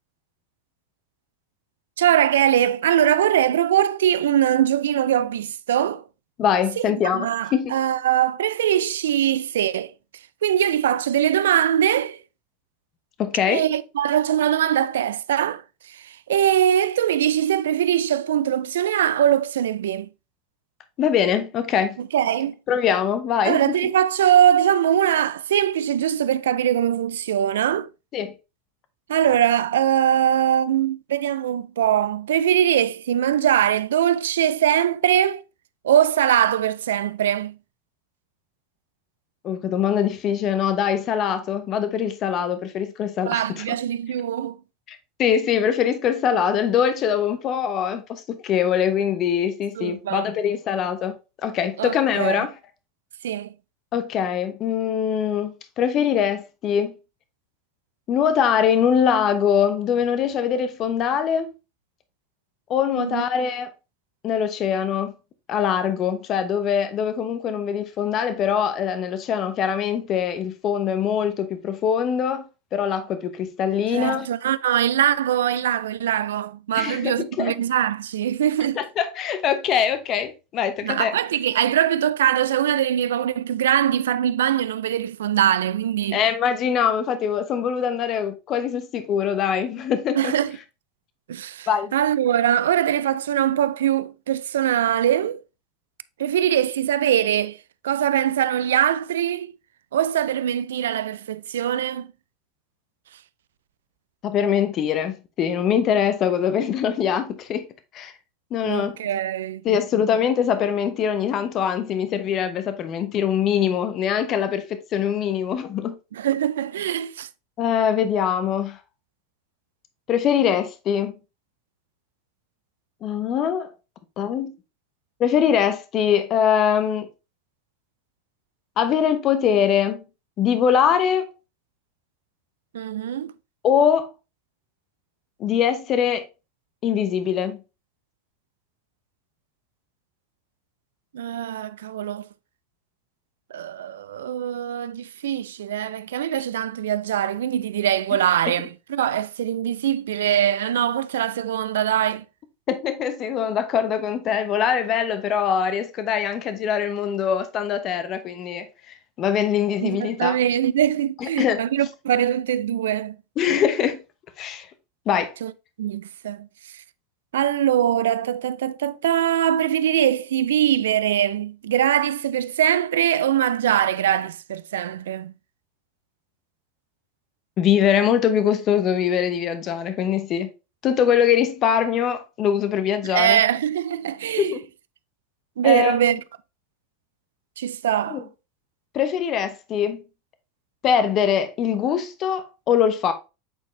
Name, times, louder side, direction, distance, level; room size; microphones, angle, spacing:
voice 1, 2.0-6.0 6.8-9.9 10.4-12.2 13.5-15.6 15.9-20.1 22.0-22.6 23.4-27.9 29.1-35.4 35.8-37.5 43.2-44.6 49.8-50.3 51.8-52.5 53.2-53.5 63.0-63.2 73.9-78.8 80.8-86.2 90.2-90.6 91.3-95.4 96.2-97.6 97.8-99.5 99.9-102.1 108.6-109.6 116.1-117.3 132.7-133.3 141.1-142.3 143.5-152.2 159.8-163.2 165.4-165.5 165.8-166.5 167.3-175.3 183.0-184.6 185.6-186.2 187.6-188.2, right 10 dB, 90° right, 0.4 m, -22 dB
voice 2, 6.4-7.7 13.2-13.6 21.0-22.0 22.7-23.8 28.1-28.3 39.4-43.6 44.9-51.1 51.4-52.5 53.9-56.9 58.1-61.5 62.7-63.7 64.2-65.1 65.5-72.4 72.7-74.3 76.7-77.5 78.8-81.1 86.1-90.4 91.7-91.9 104.2-107.6 107.9-108.1 108.5-109.0 109.6-116.0 117.6-118.8 120.1-121.1 123.0-123.7 124.2-124.5 125.2-127.1 128.8-130.0 130.4-131.3 133.6-134.1 135.4-136.2 136.8-137.6 152.7-160.4 161.2-161.6 163.4-164.0 164.4-164.7 165.1-165.3 177.6-180.5 180.8-183.4 184.4-184.6 185.6-186.0 188.1-188.2 188.9-190.0 190.8-193.1, left 8 dB, 45° left, 0.9 m, -22 dB
8.0 x 4.2 x 3.2 m
hypercardioid pair, 105°, 0 cm